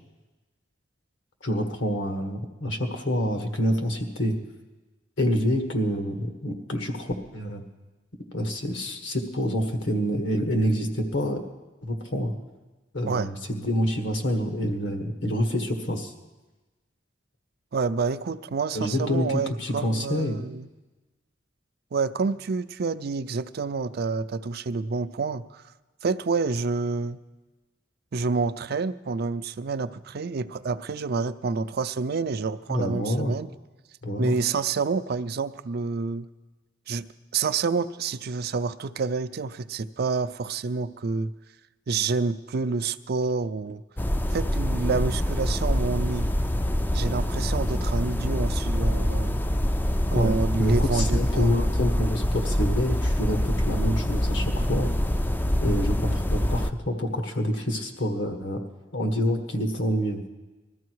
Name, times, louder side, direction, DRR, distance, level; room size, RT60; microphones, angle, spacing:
voice 1, 1.4-4.4 5.2-7.6 8.3-11.4 11.8-12.3 12.9-16.1 18.7-20.4 32.7-33.3 34.0-34.3 50.1-54.9 55.6-58.6 58.9-60.2, equal, 70° left, 5 dB, 1.6 m, -27 dB
voice 2, 17.7-20.7 21.9-25.6 26.0-27.2 28.1-33.5 34.2-36.3 36.9-37.1 37.3-41.3 41.9-43.8 44.3-46.3 46.9-49.4 50.1-51.5, right 4 dB, 55° right, 12 dB, 0.5 m, -28 dB
sound 1, 44.0-56.7, equal, 10° left, 0.4 m, -25 dB
20.5 x 13.5 x 4.7 m, 1.2 s
head